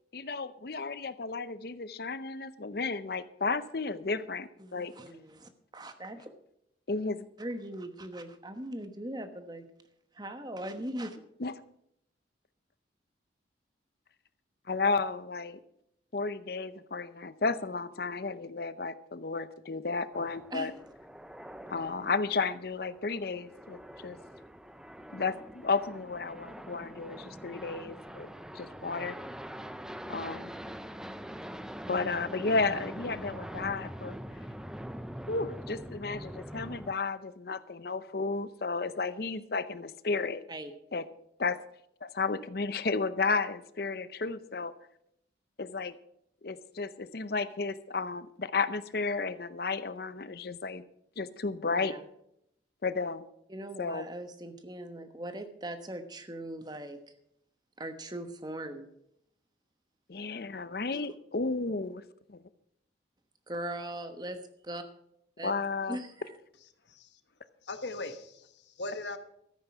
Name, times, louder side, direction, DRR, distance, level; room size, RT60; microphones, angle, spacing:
voice 1, 0.1-4.9 6.9-7.2 11.4-11.5 14.7-15.6 16.1-20.7 21.7-24.2 25.1-25.4 25.6-28.3 28.5-29.2 30.1-30.5 31.9-34.2 35.3-40.4 40.9-41.1 41.4-41.6 42.0-44.7 45.6-46.0 46.4-50.8 51.2-52.0 52.8-53.2 53.8-54.1 60.1-62.0 62.3-62.4 65.4-66.0, left 4 dB, 55° left, 14 dB, 0.7 m, -33 dB
voice 2, 4.6-6.3 7.4-9.6 10.1-11.2 20.5-20.7 40.5-40.7 51.7-52.0 53.5-57.0 57.8-58.9 60.9-61.0 63.5-64.8 65.4-65.5 65.9-66.3, right 1 dB, 20° right, 8 dB, 1.1 m, -40 dB
sound 1, 20.1-36.9, equal, 5° right, 0.4 m, -44 dB
voice 3, 66.8-67.2 67.6-69.2, left 2 dB, 70° left, 9 dB, 1.2 m, -39 dB
13.5 x 9.2 x 6.1 m, 0.76 s
head